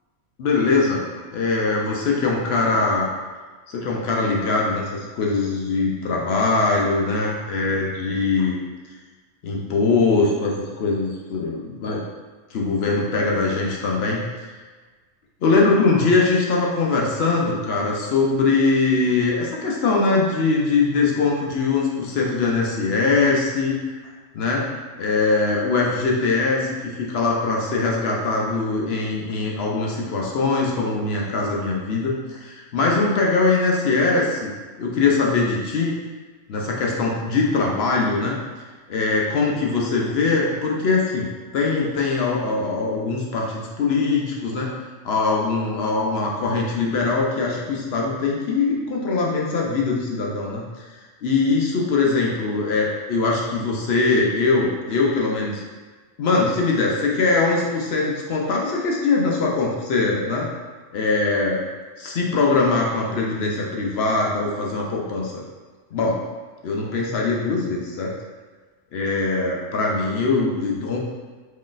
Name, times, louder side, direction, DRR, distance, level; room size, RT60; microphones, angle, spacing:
voice 1, 0.4-1.0 1.3-3.1 3.7-8.6 9.4-12.0 12.5-14.6 15.4-24.0 24.3-24.6 25.0-34.5 34.8-35.9 36.5-38.4 38.9-44.7 45.0-50.9 51.2-55.6 56.2-60.5 60.9-61.6 62.0-65.4 65.9-66.2 66.6-68.1 68.9-71.0, left 3 dB, 60° left, -2 dB, 0.8 m, -22 dB
3.8 x 3.1 x 2.5 m, 1.4 s
omnidirectional pair, 1.3 m